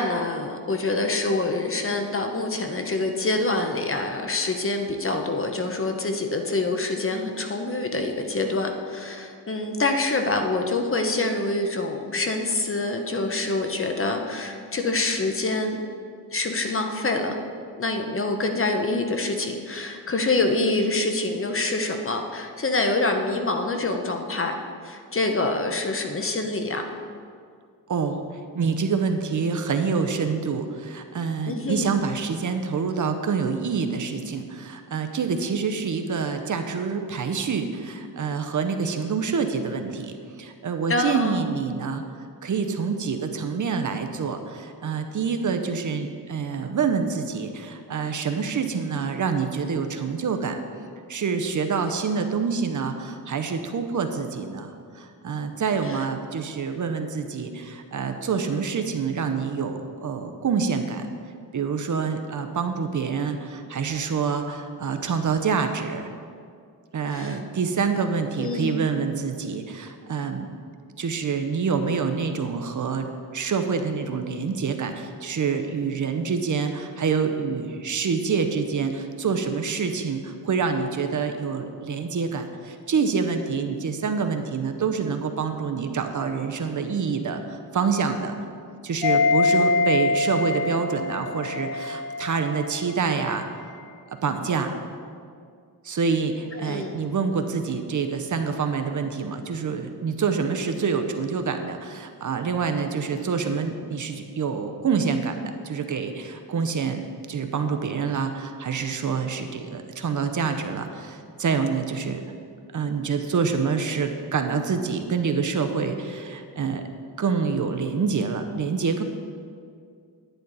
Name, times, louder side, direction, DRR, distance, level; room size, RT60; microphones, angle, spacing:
voice 1, 0.0-15.8 16.3-17.3 17.8-24.6 24.8-26.8 31.5-31.9 40.9-41.4 67.1-67.4 68.4-68.8 96.6-97.0, left 2 dB, 35° left, 4 dB, 1.0 m, -26 dB
voice 2, 27.9-28.2 28.5-42.0 42.4-50.6 51.1-61.1 61.5-66.1 66.9-70.5 71.0-73.1 73.3-88.3 88.8-93.5 94.2-94.7 95.8-107.0 107.3-112.2 112.7-116.8 117.2-119.0, right 5 dB, 50° right, 6 dB, 0.8 m, -26 dB
sound 1, 89.0-92.9 93.2-93.3, left 3 dB, 70° left, 0.7 m, -24 dB
10.0 x 10.0 x 4.1 m, 2.2 s
cardioid pair, 105°, 40 cm